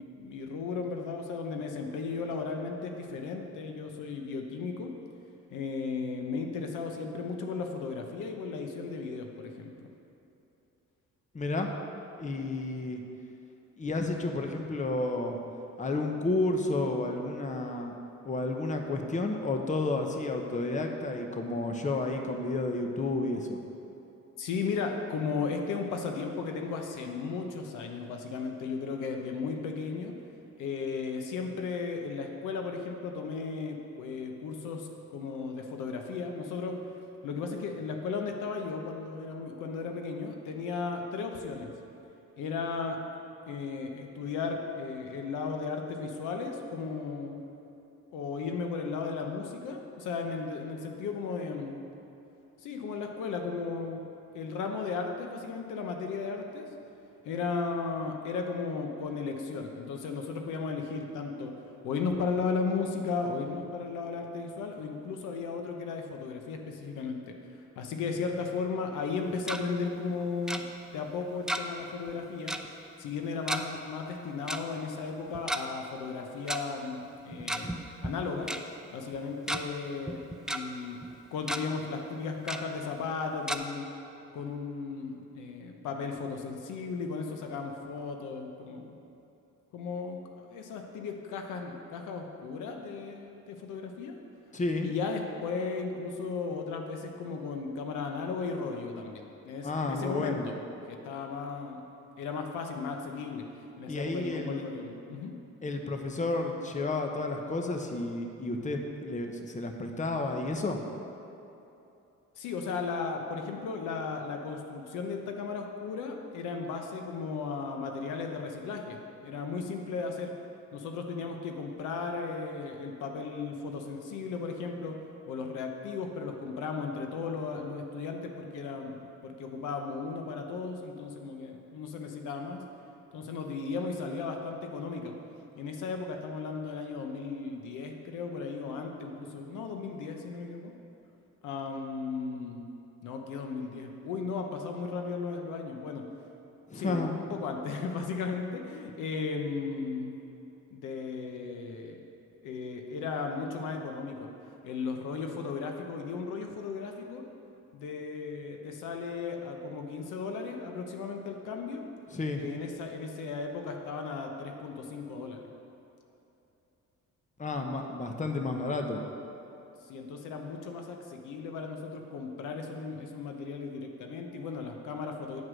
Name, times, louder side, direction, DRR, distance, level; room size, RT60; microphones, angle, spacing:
voice 1, 0.2-4.9 5.5-9.7 24.4-30.1 30.6-36.8 37.2-41.7 42.4-43.0 43.5-47.4 48.1-51.8 52.6-54.0 54.3-56.7 57.2-61.5 61.8-67.3 67.8-70.6 70.9-72.5 73.0-77.8 78.0-78.5 78.9-80.2 80.5-83.9 84.3-89.0 89.7-94.1 94.8-100.4 100.9-101.8 102.2-103.4 103.8-105.3 112.4-120.3 120.7-125.0 125.3-132.6 133.1-135.1 135.6-140.7 141.4-142.7 143.0-146.0 146.7-150.1 150.7-152.0 152.4-154.3 154.6-157.2 157.7-161.8 162.4-165.4 169.9-175.4, left 4 dB, 90° left, 3 dB, 0.9 m, -35 dB
voice 2, 11.3-11.7 12.2-13.0 13.8-15.4 15.8-17.9 18.2-23.6 94.5-94.9 99.6-100.5 103.9-104.7 105.6-110.8 146.7-147.2 162.1-162.4 167.4-169.1, left 2 dB, 25° left, 4 dB, 0.9 m, -31 dB
Tick-tock, 69.2-69.6 70.5-70.6 71.5-71.8 72.1-72.2 72.5-72.7 73.5-73.6 74.5-74.6 75.3-75.6 76.5-76.6 77.3-77.8 78.0-78.1 78.5-78.6 79.1-79.6 80.1-80.6 81.0-81.1 81.4-81.6 82.5-82.6 83.5-83.6, right 1 dB, ahead, 0.5 m, -32 dB
9.4 x 4.8 x 6.2 m, 2.8 s
cardioid pair, 90°, 30 cm